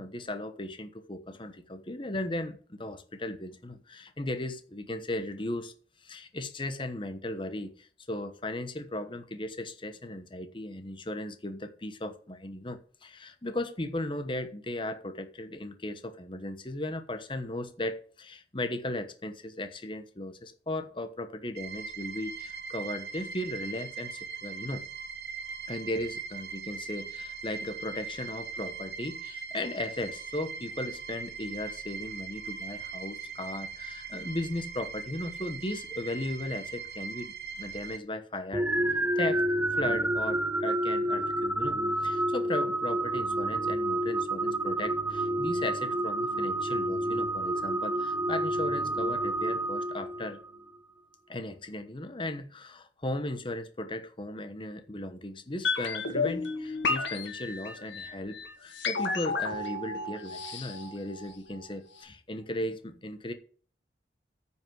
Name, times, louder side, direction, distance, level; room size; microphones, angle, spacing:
voice 1, 0.0-5.7 6.0-24.8 25.7-50.4 51.3-63.3, left 1 dB, 25° left, 1.0 m, -37 dB
sound 1, 21.5-38.0, right 5 dB, 60° right, 1.2 m, -40 dB
sound 2, 38.5-50.5, right 1 dB, 10° right, 0.6 m, -29 dB
sound 3, 55.6-61.7 62.0-62.1, left 4 dB, 85° left, 2.1 m, -32 dB
9.4 x 5.7 x 7.7 m
head